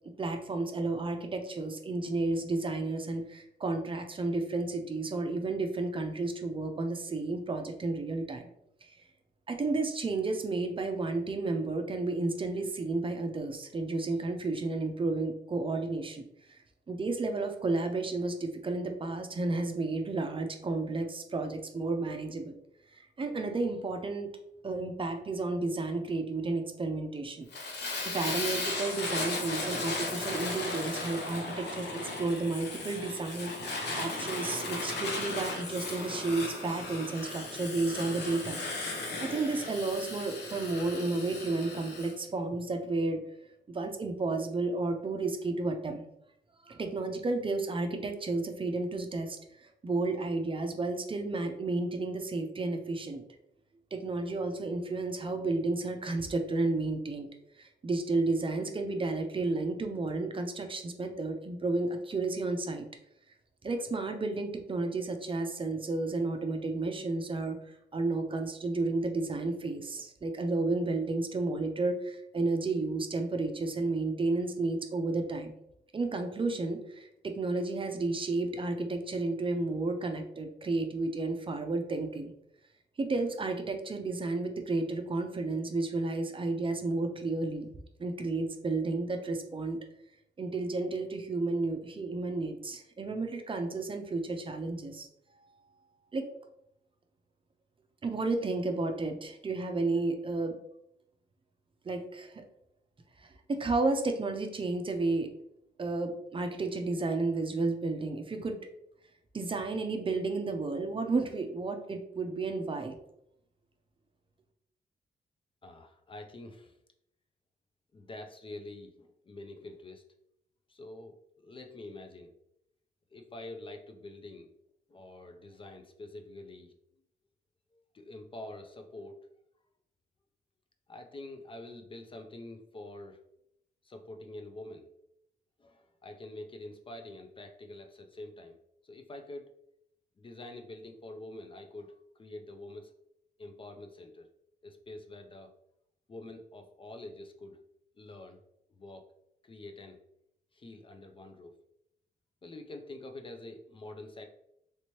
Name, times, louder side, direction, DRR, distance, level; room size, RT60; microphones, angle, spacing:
voice 1, 0.2-8.5 8.8-8.9 9.5-16.2 16.5-16.6 16.9-22.6 22.9-24.3 24.6-27.5 28.0-38.6 39.2-43.2 43.7-46.1 46.6-49.4 49.8-53.2 53.9-57.3 57.6-62.9 63.6-67.6 67.9-75.5 75.9-82.3 83.0-87.7 88.0-89.8 90.4-95.1 96.1-96.3 98.0-100.6 101.8-102.4 103.2-105.3 105.8-108.6 109.3-113.0, right 3 dB, 30° right, 5 dB, 0.5 m, -32 dB
Fire, 27.5-42.1, left 2 dB, 85° left, 0.8 m, -36 dB
voice 2, 115.6-116.7 117.9-120.0 120.7-122.3 123.1-124.5 124.9-126.7 127.7-129.2 130.9-133.2 133.8-134.9 135.6-138.6 138.8-139.5 140.2-142.9 143.4-144.3 144.6-145.5 146.1-147.6 148.0-148.4 148.8-149.0 149.4-150.0 150.5-151.5 152.4-154.3, left 2 dB, 30° left, 5 dB, 0.4 m, -46 dB
3.2 x 2.9 x 3.0 m, 0.78 s
cardioid pair, 100°, 17 cm